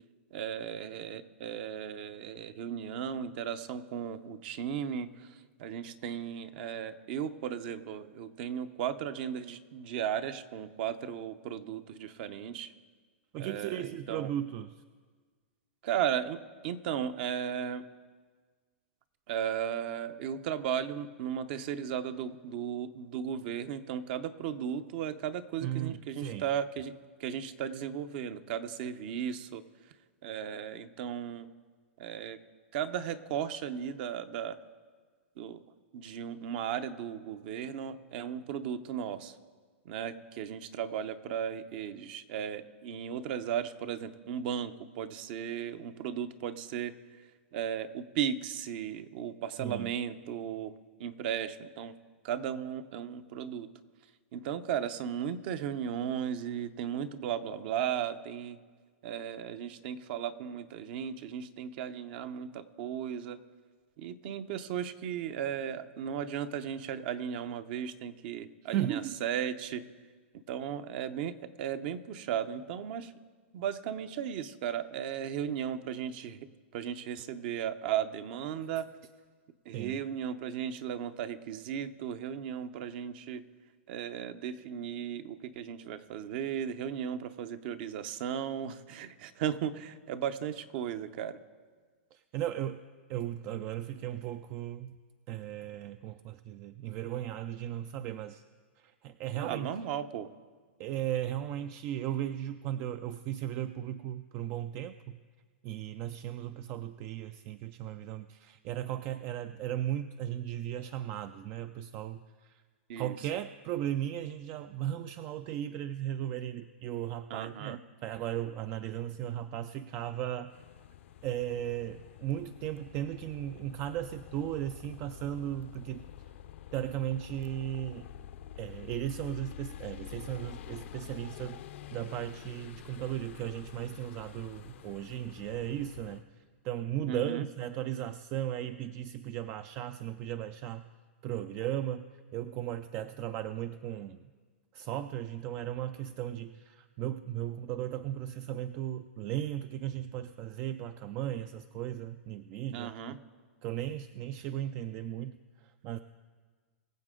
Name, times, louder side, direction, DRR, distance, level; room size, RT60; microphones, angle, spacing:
voice 1, 0.3-12.7 13.4-14.3 15.8-17.8 19.3-29.6 30.2-31.5 32.0-32.4 32.7-34.6 35.4-35.6 35.9-39.4 39.8-46.9 47.5-50.7 51.0-51.9 52.2-53.7 54.3-58.6 59.0-63.4 64.0-69.8 70.5-73.1 73.5-76.5 76.7-78.9 79.6-83.4 83.9-91.4 99.4-100.3 112.9-113.2 117.3-117.8 137.1-137.5 152.7-153.2, right 9 dB, 50° right, 11 dB, 0.8 m, -36 dB
voice 2, 13.3-14.7 25.6-26.4 49.6-49.9 68.7-69.2 79.7-80.0 92.1-92.8 93.1-95.0 95.3-98.4 98.8-99.7 100.8-105.2 105.6-112.6 113.0-120.5 121.2-126.1 126.7-128.1 128.6-131.6 131.9-136.2 136.6-140.9 141.2-144.3 144.7-153.2 153.6-156.0, right 12 dB, 35° right, 11 dB, 0.4 m, -36 dB
sound 1, 120.5-136.2, left 10 dB, 70° left, 0.7 m, -48 dB
22.5 x 7.5 x 3.7 m, 1.5 s
hypercardioid pair, 130°, 7 cm